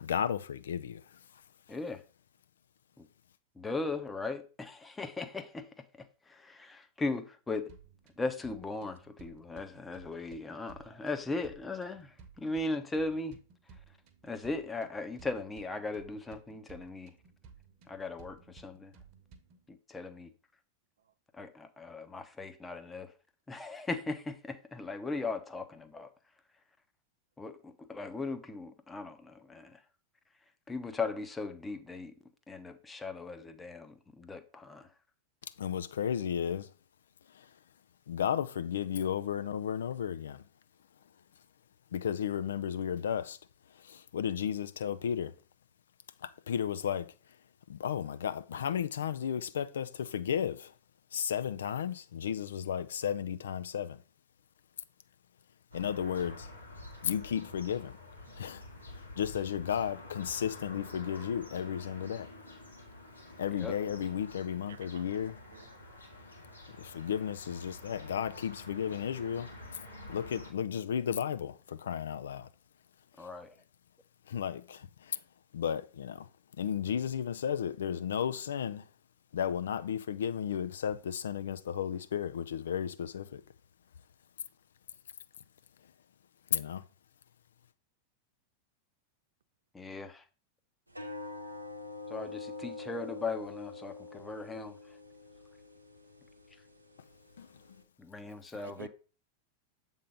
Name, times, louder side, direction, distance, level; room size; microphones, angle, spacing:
voice 1, 0.0-1.2 35.6-36.7 37.3-37.5 38.1-40.4 41.9-43.4 43.7-45.3 46.2-47.1 47.7-50.7 51.1-54.0 55.7-56.5 57.0-58.0 58.3-58.6 58.9-62.3 63.4-65.4 66.3-66.4 66.7-69.8 70.1-72.5 74.3-75.2 75.5-76.3 76.6-78.9 79.3-83.4 86.5-86.8 97.4-97.8, left 8 dB, 65° left, 0.4 m, -34 dB
voice 2, 1.7-2.0 3.0-3.1 3.6-7.7 8.2-13.4 14.2-17.1 17.9-18.9 19.7-20.3 21.3-23.1 23.5-26.1 27.4-29.8 30.7-32.1 32.5-34.9 63.5-63.7 73.2-73.5 89.7-90.2 92.1-94.8 98.0-98.9, left 3 dB, 10° left, 0.8 m, -38 dB
sound 1, 7.7-19.7, right 5 dB, 40° right, 1.1 m, -57 dB
sound 2, 55.7-70.5, left 2 dB, 90° left, 1.9 m, -49 dB
voice 3, 64.7-65.2 65.5-65.8 98.6-98.9, right 8 dB, 65° right, 0.4 m, -50 dB
sound 3, 90.9-97.8, left 3 dB, 85° right, 0.9 m, -46 dB
7.6 x 3.7 x 5.1 m
figure-of-eight pair, 90°, 0 cm